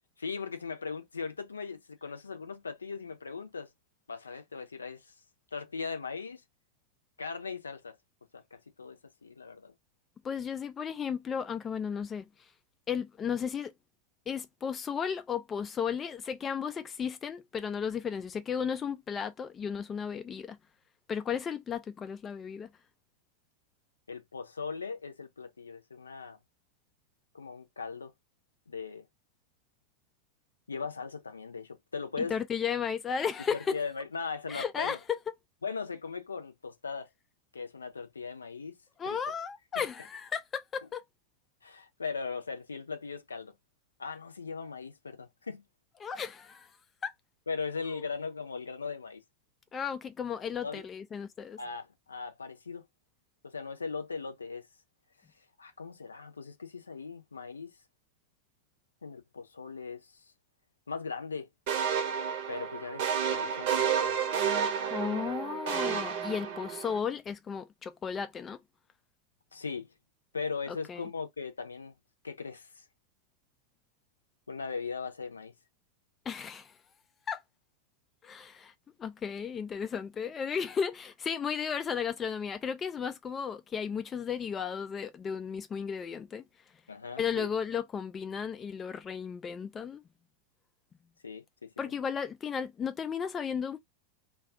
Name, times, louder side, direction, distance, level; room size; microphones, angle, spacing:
voice 1, 0.2-3.7 4.1-5.1 5.5-6.4 7.2-8.0 8.3-9.7 24.1-26.4 27.3-28.1 28.7-29.0 30.7-32.3 33.4-35.0 35.6-37.1 37.5-38.8 39.1-39.2 39.8-39.9 41.6-43.5 44.0-45.6 47.5-49.2 50.6-50.9 51.6-52.8 53.4-54.7 55.6-57.7 59.0-60.2 60.9-61.5 62.5-64.2 69.5-69.9 70.3-72.0 72.2-72.8 74.5-75.5 86.9-87.5 91.2-91.7, left 5 dB, 75° left, 0.6 m, -39 dB
voice 2, 10.2-12.2 12.9-13.7 14.3-20.6 21.1-22.7 32.3-33.8 34.5-35.2 39.0-41.0 46.0-46.7 47.0-47.1 49.7-51.6 64.9-68.6 70.9-71.1 76.3-76.7 77.3-77.4 78.2-78.7 79.0-86.5 87.2-90.0 91.8-93.8, left 7 dB, 20° left, 0.3 m, -34 dB
sound 1, 61.7-67.0, right 7 dB, 50° right, 0.8 m, -31 dB
2.3 x 2.3 x 3.6 m
figure-of-eight pair, 90°, 0 cm